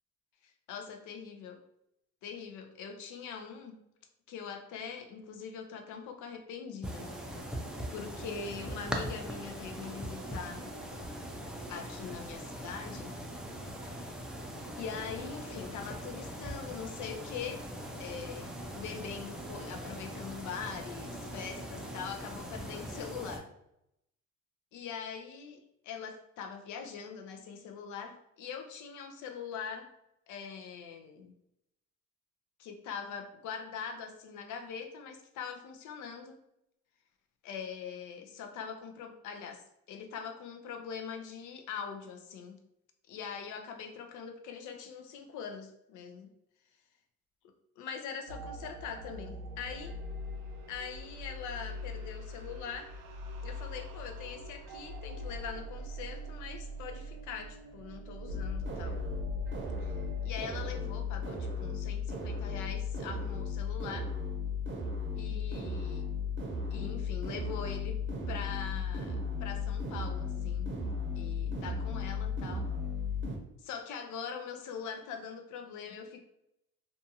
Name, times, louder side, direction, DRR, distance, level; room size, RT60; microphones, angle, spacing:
voice 1, 0.4-1.6 2.2-3.8 4.3-7.1 7.9-10.7 11.7-13.1 14.7-17.6 18.0-23.5 24.7-29.9 30.3-31.3 32.6-36.4 37.4-42.6 43.1-46.3 47.8-49.9 50.7-52.9 53.4-59.0 59.8-59.9 60.2-64.1 65.2-66.0 66.7-68.0 68.3-70.7 71.2-72.7 73.6-76.2, left 6 dB, 70° left, 5 dB, 0.6 m, -42 dB
sound 1, 6.8-23.4, equal, ahead, 0.4 m, -41 dB
sound 2, 48.3-60.8, equal, 85° right, 0.5 m, -43 dB
sound 3, 58.3-73.4, left 4 dB, 40° right, 0.7 m, -35 dB
2.6 x 2.4 x 2.7 m, 0.80 s
cardioid pair, 90°, 31 cm